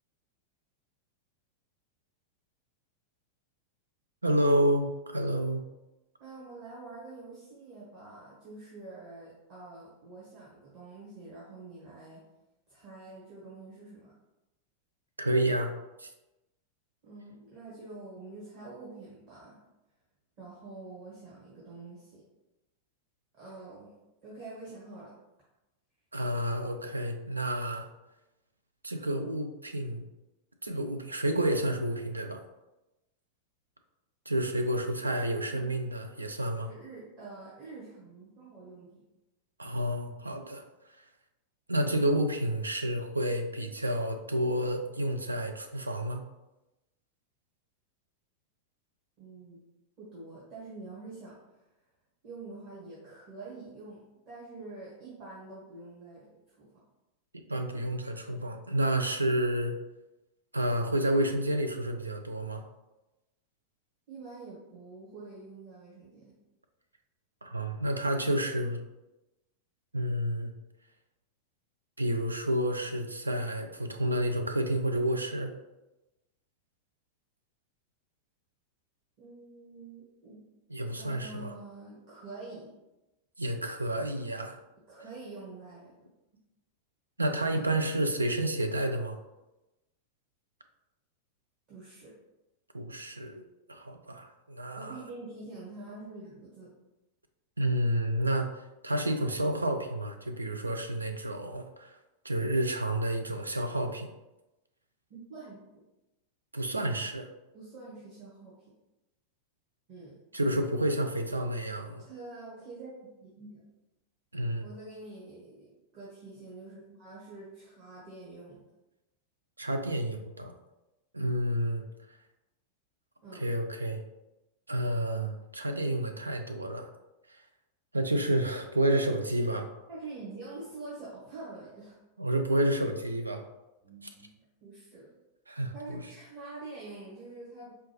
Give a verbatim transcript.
h e l l o h e l l o 哎，我来玩个游戏吧，就是呃，我想一个东西，然后你来猜这个东西是什么。可以啊。嗯，那就我们就猜物品吧。然后我想一个东西，嗯，OK，我也想好了。啊，OK，那这个物品，这个物品，水果也算是物品，对吧？就是水果、蔬菜有生命的也算吗？是日呃日常生活用品。哦，好的。那这个物品是会比较多用在厨房吗？嗯，不多，但是你要是想用的话也可以用，但是一般都不用在厨房。一般不用在厨房。那是，呃，会在卫生间里出现比较多吗？一般也不会用在卫生间里。啊，那它就是，嗯，比如说是在普通的那种客厅或者卧室。嗯，也不算是吗？呃，可以也可以呀。可以用在，那它一般是随身携带的吗？不是。不是，好吧。我可以给那你提醒，它是两个字。嗯，那它是一种消耗品吗？就比如说是那种，就是日常的一种消耗品。不算是，不算是，不算是消耗品。嗯，就是说不会像肥皂那样。它我可以再给你提醒，我嗯，再给你个提醒，就是它是插电用的。插电用的。嗯嗯，，OK OK，呃，插电用的太多了，那就是不会是手机吧？但是已经缩小范围了。我说不会是手机吧？不是，它是不是。插电用，就是它。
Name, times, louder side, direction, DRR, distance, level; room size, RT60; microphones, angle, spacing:
voice 1, 4.2-5.6 15.2-15.7 16.0-16.1 26.1-27.9 28.8-30.0 30.6-32.4 34.3-36.7 39.6-40.6 41.7-46.2 57.5-59.7 60.5-62.6 67.4-68.8 69.9-70.5 72.0-75.5 80.7-81.5 83.4-84.6 87.2-89.2 92.7-93.4 93.7-94.9 97.6-98.5 98.8-101.9 102.2-104.1 106.5-107.3 110.3-112.0 114.3-114.7 119.6-120.5 121.1-121.8 123.3-124.0 124.7-126.9 127.3-127.4 127.9-129.7 132.2-133.4 135.5-136.0, right 1 dB, 80° right, 5 dB, 0.4 m, -30 dB
voice 2, 6.2-12.2 12.7-14.1 17.0-19.6 20.4-22.2 23.3-23.9 24.2-25.2 35.5-35.7 36.7-39.0 49.2-49.6 50.0-51.7 52.2-56.7 64.1-66.4 79.2-80.4 81.0-82.7 84.9-85.9 87.4-87.7 91.7-92.2 94.8-96.7 105.1-105.6 107.5-108.7 109.9-110.2 112.0-112.9 113.2-113.6 114.6-118.7 123.2-123.5 129.9-132.0 133.8-135.1 135.7-137.8, right 3 dB, 40° right, -8 dB, 1.2 m, -46 dB
4.4 x 2.3 x 3.0 m, 0.98 s
figure-of-eight pair, 90°, 0 cm